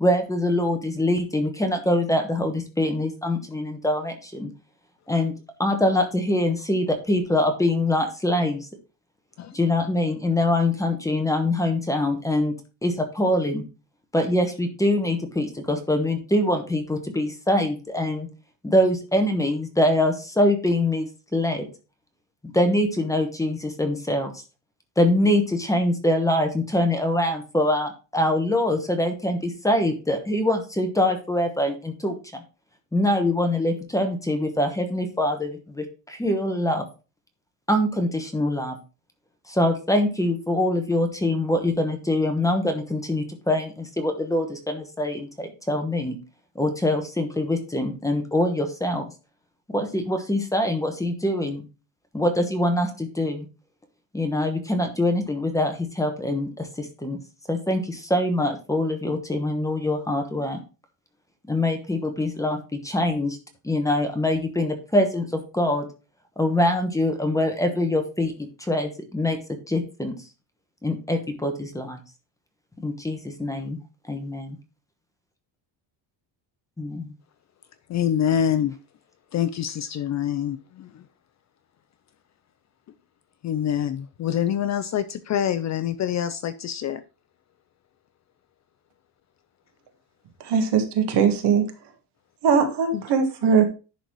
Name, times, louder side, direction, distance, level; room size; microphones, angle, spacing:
voice 1, 0.0-4.5 5.1-5.3 5.6-8.7 9.5-12.5 12.8-13.6 14.1-18.3 18.6-21.7 22.5-24.4 25.0-32.4 32.9-36.8 37.7-38.8 39.5-46.1 46.5-49.1 49.7-51.7 52.1-53.5 54.1-57.2 57.5-60.6 61.5-63.4 63.6-65.9 66.4-69.4 69.7-70.1 70.8-72.0 72.8-73.8 74.1-74.5 76.8-77.1, left 1 dB, 5° left, 1.0 m, -24 dB
voice 2, 77.9-78.7 79.3-81.0 83.4-87.0 92.9-93.0, left 9 dB, 40° left, 0.5 m, -26 dB
voice 3, 90.4-91.7 92.4-93.6, right 6 dB, 60° right, 1.8 m, -20 dB
10.5 x 4.0 x 4.6 m
cardioid pair, 160°, 46 cm